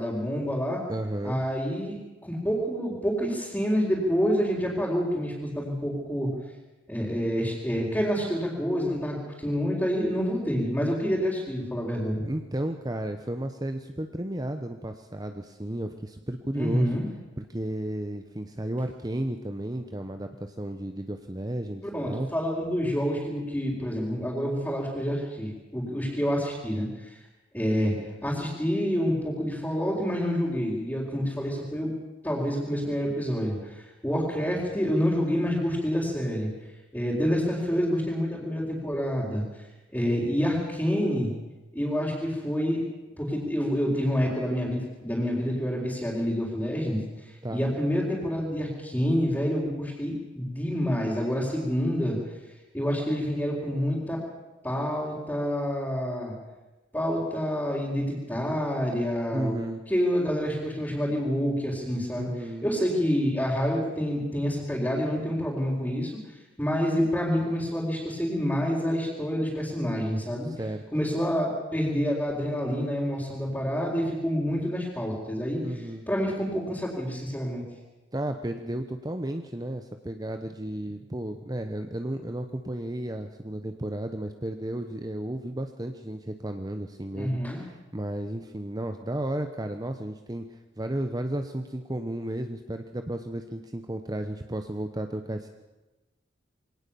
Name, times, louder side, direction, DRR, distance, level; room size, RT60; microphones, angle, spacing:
voice 1, 0.0-0.8 1.2-2.0 2.2-6.3 6.9-12.2 16.6-17.1 21.8-27.2 27.5-27.9 28.2-31.9 32.2-36.5 36.9-39.4 39.9-41.3 41.7-42.8 43.2-52.2 52.7-54.2 54.6-56.3 56.9-59.6 59.9-62.3 62.6-66.1 66.6-70.5 70.9-75.6 76.1-77.6 87.2-87.6, equal, 10° left, -7 dB, 4.1 m, -28 dB
voice 2, 0.9-1.4 12.2-17.0 17.4-22.3 47.4-47.7 59.3-59.8 62.1-62.7 70.4-70.8 75.6-76.0 78.1-95.5, right 1 dB, 20° right, 7 dB, 0.9 m, -33 dB
23.0 x 18.0 x 7.0 m, 1.1 s
head